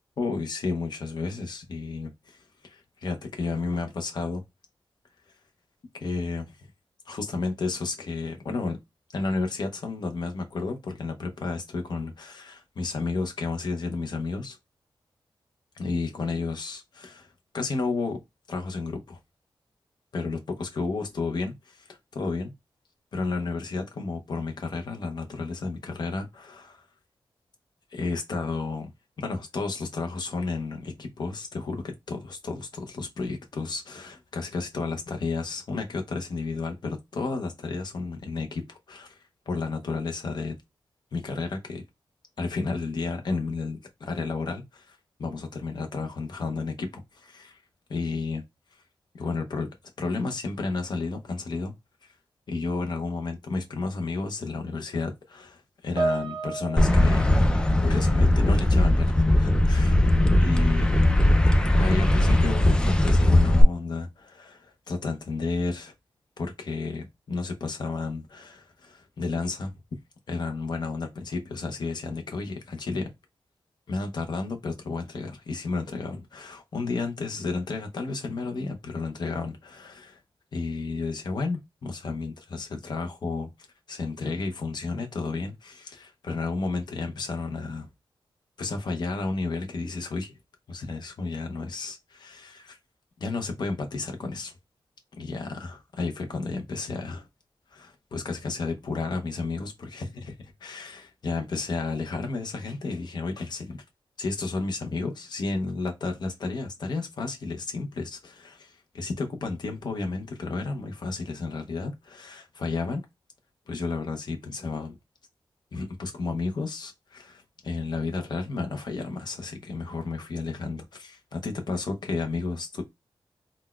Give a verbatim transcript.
Uy, sí, muchas veces. Y fíjate que yo a mí me ha pasado que justamente esos que, bueno, en la universidad son los más me acuerdo, porque en la prepa estuve con mis amigos que aún siguen siendo mis amigos, y con ellos casi no hubo trabajos en grupo, pero los pocos que hubo estuvo bien, todo bien. Pero en la universidad, como por mi carrera, la naturaleza de mi carrera, he estado, bueno, todos los trabajos son en equipos, te juro que todos, todos, todos los proyectos, casi casi todas las tareas, una que otra es individual, pero todas las tareas son en equipo, por la naturaleza de mi carrera, que al final del día, en el área laboral, vamos a terminar trabajando en equipo. Y, y bueno, el pro- problemas siempre han salido, han salido, y yo en algún momento, mis primeros amigos de la universidad eran personas que curiosamente no le echaban ganas. Y ahí al principio traté de ser buena onda, trata de entender porque no se pasaban de lanza, eran buena onda al principio, o sea, sí decían de que, oye, al chile me ando tardando, pero te lo voy a entregar. Y sí me lo entregaban. Un día antes de la entrega, tal vez el mero día, pero lo entregaban. Y yo decía, bueno, o sea, mientras el trabajo se entregue y funcione, todo bien. Pero en algún momento ya empezaron a, pues, a fallar a un nivel que dices, oye, o sea, eso ya no es, ya no se puede empatizar con eso. Y ya ahí fue cuando ya empecé a, pues casi casi a depurar a mis amigos, porque ya empecé a alejarme de esa gente y dije, oye, si, si estos son mis amigos, si en la ta- las tareas, tareas fáciles, simples, que sí te ocupan tiempo, obviamente, pero eran muy fáciles en realidad, fallaban, pues yo la verdad sí pensaba, "Mm, pues como amigos en la vida real me van a fallar más, así que mejor me fui alejando. ¿A ti te pasó que amigos tu-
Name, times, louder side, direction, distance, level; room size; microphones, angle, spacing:
voice 1, 0.2-4.4 5.9-6.7 7.1-8.8 9.1-14.6 15.8-18.2 18.5-19.2 20.1-22.5 23.1-26.9 27.9-28.9 29.2-39.2 39.5-40.6 41.1-41.8 42.4-47.6 47.9-48.4 49.2-49.7 50.0-51.7 52.0-52.1 52.5-60.0 60.4-60.9 61.8-65.9 66.4-69.7 70.3-73.1 73.9-80.2 80.5-83.5 83.9-87.9 88.6-90.4 90.7-92.8 93.2-94.5 95.2-97.3 97.7-103.8 104.2-113.0 113.7-115.0 115.7-122.8, left 3 dB, 55° left, 0.6 m, -32 dB
Piano, 56.0-58.6 58.9-59.2 60.0-60.1, right 3 dB, 55° right, 0.5 m, -33 dB
sound 1, 56.8-63.6, left 1 dB, 10° left, 0.3 m, -19 dB
3.9 x 2.1 x 2.3 m
wide cardioid pair, 155°, 9 cm